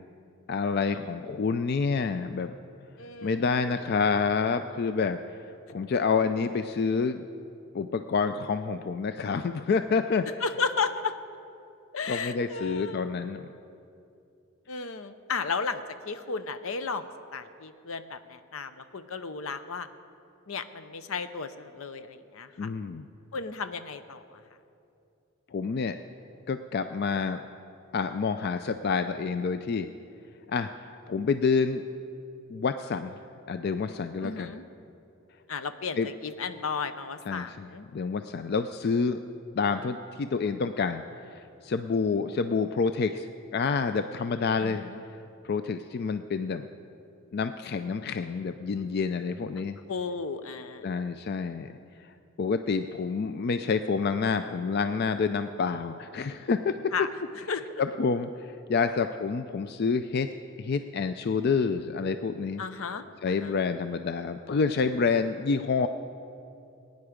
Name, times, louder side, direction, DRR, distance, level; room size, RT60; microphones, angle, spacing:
voice 1, 0.5-2.5 3.2-5.2 5.7-7.2 7.7-10.4 12.1-13.4 22.6-23.1 25.5-26.0 26.5-27.4 27.9-29.9 30.5-31.8 32.5-33.1 33.5-34.5 36.0-36.1 37.3-39.2 39.5-41.0 41.3-44.8 45.4-46.7 47.3-49.8 50.8-51.7 52.4-56.9 57.8-58.3 58.7-60.3 60.6-62.6 63.2-65.9, left 5 dB, 50° left, 9 dB, 0.4 m, -28 dB
voice 2, 3.0-3.4 10.4-11.1 11.9-13.1 14.7-17.0 17.3-19.9 20.5-22.7 23.3-24.2 34.2-34.6 35.5-37.8 44.6-45.0 49.9-50.8 56.9-57.1 57.5-57.6 62.6-63.5, left 5 dB, 75° left, 11 dB, 0.7 m, -34 dB
20.5 x 9.5 x 5.1 m, 2.7 s
head